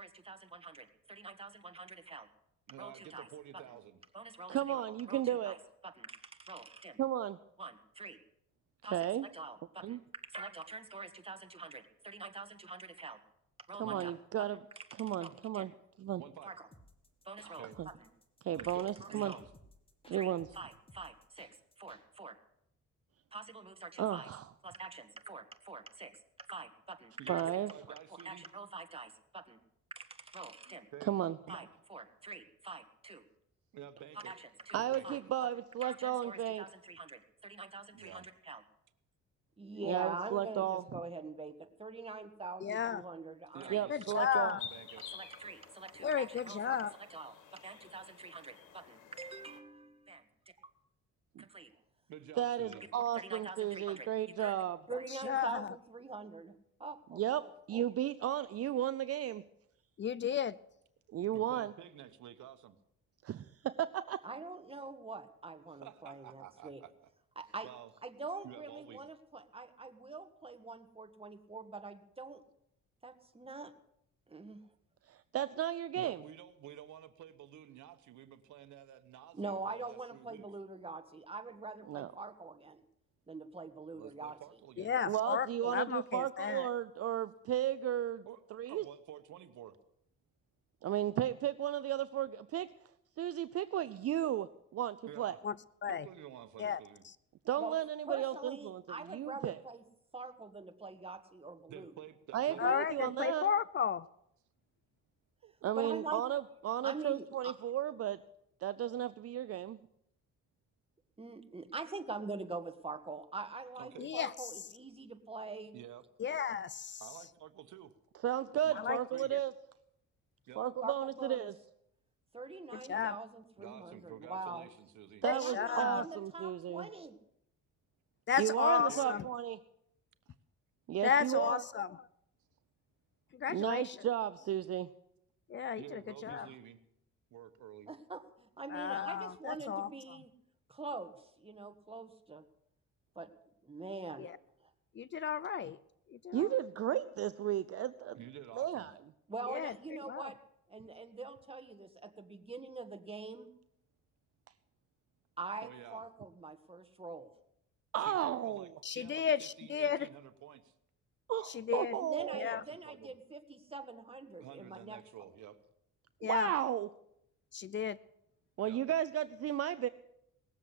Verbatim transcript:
is two thousand one hundred. thirty-nine thousand one hundred if held. Roll uh, two dice. forty thousand. Bonus roll. Come on, you can do it. Button. Roll. Dim. Come on. One, three. Okay. Select all. Button. Select all. Turn score is two thousand two hundred. thirty-nine thousand two hundred if held. Roll come on, you gotta. Come on, come on. Come on. Sparkle. Bonus roll. Okay. Button. Okay, bonus. Come on. Three ones. Five, five, six, four, four. Possible moves are two oh. fives. Plus actions. Four, four, six, five. Button. Five. Four, four. Action. Roll five dice. Button. Roll. Dim. Come on. Five, four, three, five, two. Yeah, bank actions. Two, I would five. keep. I would select all and bank. thirty-nine thousand three hundred held. Yeah, yeah, I would select all. Just go ahead and bank it. thirty-nine thousand two hundred. Yeah. Yep, good select job. all. Select three. Select two. Very good job. Select all. Bank two thousand three hundred. Button. Bank. Dim. Complete. Good job. That is awesome, Susie. Great job. thirty-nine thousand three hundred. Oh. Yep, you beat on. You won the game. You did. You won. Big next week. Awesome. I don't know what I want to play next week. I, I, well, I don't really want to play. I, I will play one four twenty-four, but I don't. That's not. Mm, that's not your game. No, we don't. We don't want to play Balut and Yahtzee. We've been playing that at Nazi. No, I don't want to play Balut or Yahtzee. I would rather play no. Farkle again than to play Balut Let's or Yahtzee. Yeah. Well, Farkle, do you want to do Farkle or or Pig or, or threes? One four twenty-four. I mean, pick pick one of the other four. Pick. Susie, pick what you want to yeah. play. Want to play. Yes. Don't well, let anybody else influence it. I would you rather pick. play Farkle than to play Yahtzee or Balut. Play, I agree All right, with you on play that. Farkle. I mean, like, Anna, Anna chose twenty-four, but that doesn't have to be your game. I think I'm going to go with Farkle. I, I like okay. Farkle. Yes. It's easy to play. Yeah. Yes. I like Farkle too. Sounds good. Like Farkle it, it is. Yep. Farkle, Farkle bonus, bonus it is. thirty-nine thousand three hundred. Congratulations, wow. Susie. That was awesome, Susie. twenty. That's you awesome. Are in the top twenty. Yes, That's awesome. Congratulations. Nice job, Susie. Yeah, you yeah, did a good job. Work early. I mean, uh, I just wanted awesome. to be close, you know, close to, but man. Yeah, you did all right. You did, you did great this week. You did awesome. Man. Well, yeah, you know well. what? And and they'll tell you this at the beginning of the game. I oh, yeah. Farkled my first roll. Oh, like, she did. She did. Points. She did. And then I yeah. then I did fifty-seven hundred in my next, next roll. Yep. Yeah. Wow. She did. Well, yep. you guys got to see my big.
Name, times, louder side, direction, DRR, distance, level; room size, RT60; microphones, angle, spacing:
voice 1, 0.0-2.3 2.8-3.3 4.1-5.6 5.8-7.0 7.6-8.2 8.8-9.0 9.3-10.0 10.3-13.2 13.7-14.1 14.4-14.5 14.7-15.7 16.4-16.5 17.2-17.7 18.0-18.1 19.0-19.4 20.1-21.5 21.8-22.3 23.3-24.3 24.6-26.1 26.4-27.4 28.2-29.6 29.9-30.9 31.5-33.2 34.1-35.2 35.8-38.6 39.6-43.8 45.1-46.8 47.1-47.3 47.6-50.2 51.4-51.7 53.1-54.1 54.4-54.6 54.9-56.5 56.8-57.8 64.2-66.8 67.4-67.7 68.0-72.4 73.0-73.7 74.3-74.7 79.3-82.8 83.3-84.4 97.6-97.8 98.1-99.8 100.1-101.9 102.5-102.6 105.8-106.2 106.8-107.5 111.2-115.7 120.8-121.5 122.3-124.7 125.3-127.2 136.4-136.5 137.9-140.3 140.7-142.4 143.1-143.3 143.6-144.3 144.6-144.7 149.3-150.4 150.7-153.5 155.4-157.3 161.9-165.0, right 3 dB, 20° right, 6 dB, 1.6 m, -45 dB
voice 2, 2.7-4.0 13.8-14.1 16.2-16.5 17.6-17.8 18.6-19.5 27.2-28.5 30.9-31.1 31.5-31.7 33.7-34.3 34.7-35.2 37.9-38.3 43.5-45.1 52.1-52.8 61.3-62.8 65.8-66.9 67.6-67.9 68.4-69.0 75.9-80.5 83.9-84.9 88.3-89.8 95.0-95.4 95.9-97.0 101.7-102.9 113.8-114.1 115.7-116.0 117.0-117.9 118.6-119.3 120.5-120.7 123.6-125.3 128.9-129.2 130.3-130.4 135.7-136.8 137.3-137.9 148.1-148.9 155.6-156.0 158.0-160.7 162.7-163.1 164.3-165.6 168.6-168.8, right 11 dB, 75° right, 11 dB, 1.1 m, -51 dB
voice 3, 4.5-5.5 7.0-7.4 8.9-9.3 9.8-10.0 13.8-14.6 15.0-15.7 16.0-16.2 17.4-17.5 17.8-17.9 18.4-19.3 20.1-20.5 24.0-24.4 27.3-27.7 31.0-31.4 34.7-36.6 39.8-40.8 43.7-44.6 51.4-51.5 52.4-54.8 57.1-57.4 57.7-59.4 61.1-61.7 63.2-64.2 75.1-76.2 81.9-82.1 85.0-88.3 88.5-88.8 90.8-92.7 93.2-95.4 97.5-98.8 99.1-99.6 102.3-103.5 105.6-108.2 108.6-109.8 118.2-119.5 120.6-121.5 125.2-126.9 128.4-129.6 130.9-131.6 133.5-134.9 146.3-148.2 148.6-148.9 157.9-158.7 161.3-162.5 166.2-166.9 168.6-169.9, right 12 dB, 50° right, 14 dB, 0.5 m, -34 dB
sound 1, 16.7-22.0, left 1 dB, 20° left, 2.1 m, -61 dB
voice 4, 42.6-43.0 43.9-44.6 46.0-46.9 55.2-55.7 60.0-60.6 84.8-86.7 95.4-95.5 95.8-96.1 96.6-96.8 102.6-104.1 114.0-114.3 116.2-117.0 118.7-119.0 122.9-123.1 125.2-126.0 128.3-129.2 131.0-132.0 133.3-134.0 135.5-136.5 138.7-139.9 144.2-144.4 145.0-145.8 146.1-146.5 149.5-149.7 150.1-150.3 158.8-160.1 161.4-162.0 162.3-162.6 166.2-166.5 167.5-168.0, left 7 dB, 40° left, 20 dB, 0.5 m, -33 dB
sound 2, 44.6-49.6, left 8 dB, 90° left, 1.9 m, -51 dB
19.0 x 7.5 x 8.3 m, 0.75 s
cardioid pair, 90°, 30 cm